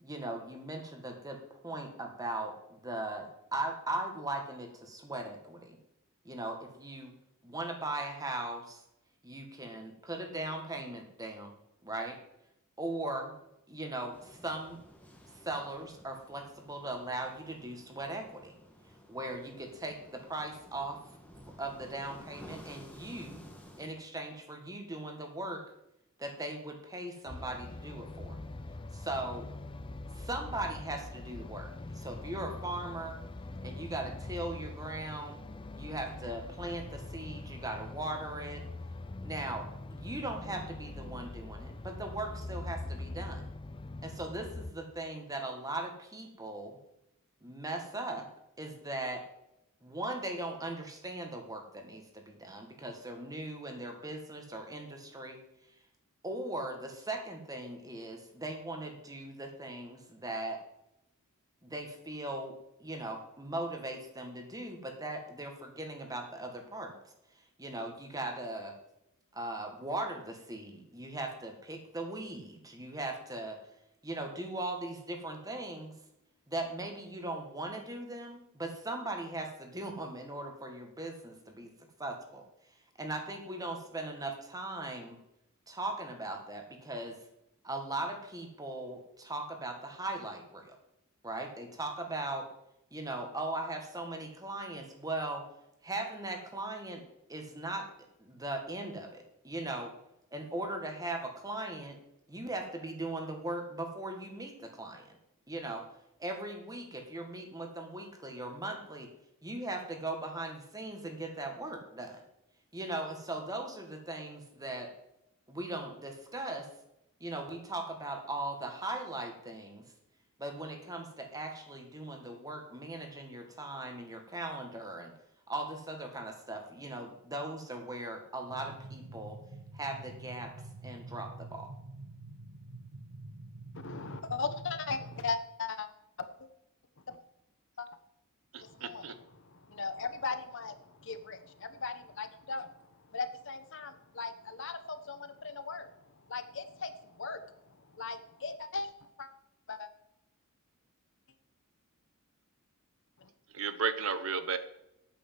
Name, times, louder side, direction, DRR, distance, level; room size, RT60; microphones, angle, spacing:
voice 1, 0.0-5.8 6.3-7.1 7.4-8.8 9.2-11.5 11.8-12.2 12.8-13.3 13.7-14.8 15.3-18.5 19.1-21.0 21.6-23.4 23.8-25.6 26.2-28.4 28.9-29.5 30.1-33.2 33.6-35.4 35.8-38.6 39.2-39.6 39.9-43.5 44.0-46.8 47.4-48.2 48.6-49.2 49.8-55.4 56.2-60.6 61.6-62.5 62.8-66.9 67.6-68.7 69.3-73.6 74.0-75.9 76.5-81.7 82.0-82.4 83.0-85.2 85.7-87.1 87.6-90.8 91.2-92.4 92.9-95.4 95.8-97.0 97.3-97.8 98.2-99.9 100.3-102.0 102.3-105.2 105.5-105.8 106.2-109.1 109.4-112.2 112.7-114.9 115.5-116.7 117.2-119.8 120.4-125.1 125.5-129.4 129.7-130.5 130.8-131.7, right 2 dB, 15° right, 4 dB, 1.9 m, -39 dB
sound 1, 14.1-23.9, equal, 5° left, 1.6 m, -54 dB
sound 2, 27.3-44.7, left 2 dB, 25° left, 0.5 m, -43 dB
sound 3, 128.5-135.3, right 2 dB, 90° right, 1.1 m, -47 dB
voice 2, 133.7-135.9 137.1-137.2 137.8-137.9 138.6-142.7 143.1-145.9 146.3-148.9 149.2-149.3 149.7-149.9 153.2-153.3, left 4 dB, 60° left, 11 dB, 1.1 m, -38 dB
voice 3, 138.5-139.1 153.5-154.6, right 5 dB, 65° right, 12 dB, 1.0 m, -33 dB
9.0 x 8.5 x 7.6 m, 0.82 s
head